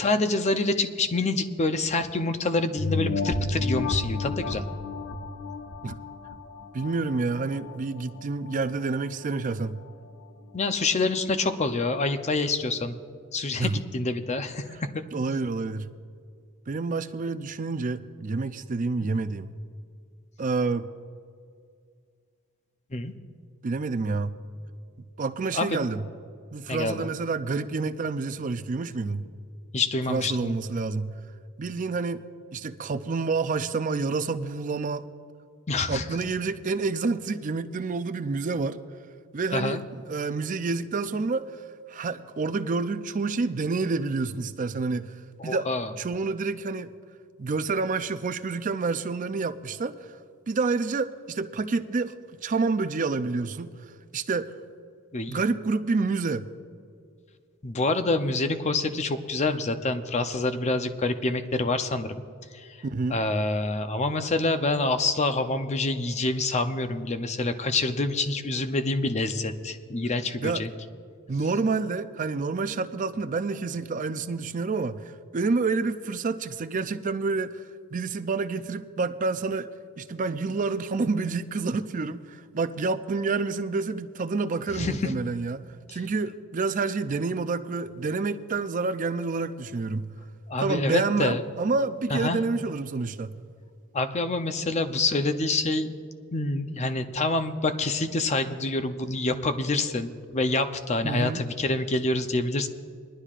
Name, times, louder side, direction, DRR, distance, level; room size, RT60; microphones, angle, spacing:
voice 1, 0.0-4.6 10.5-12.9 13.3-14.6 19.0-19.1 22.9-23.1 25.5-25.8 26.7-27.1 29.7-30.6 35.7-36.0 39.5-39.8 45.4-45.9 55.1-55.4 57.6-62.2 63.1-70.7 84.7-85.1 85.9-86.0 90.5-91.4 92.1-92.4 93.9-96.0 96.3-102.7, left 2 dB, 30° left, 9 dB, 0.6 m, -27 dB
sound 1, 2.8-7.7 8.2-8.3, left 3 dB, 70° left, 1.0 m, -31 dB
voice 2, 6.7-9.8 13.6-13.8 15.1-15.9 16.7-19.5 20.4-20.9 23.6-24.4 25.2-26.0 26.5-29.3 30.1-31.1 31.6-32.2 32.5-35.1 35.9-38.8 39.3-41.4 41.9-45.1 45.4-45.7 46.0-46.9 47.4-50.2 50.5-53.7 54.1-54.5 55.3-56.5 62.8-63.2 70.4-70.6 71.3-75.0 75.3-77.6 77.9-79.7 80.0-85.6 85.9-90.1 90.6-93.4 101.0-101.4, right 4 dB, 35° right, 11 dB, 0.4 m, -28 dB
21.0 x 11.5 x 2.4 m, 2.2 s
head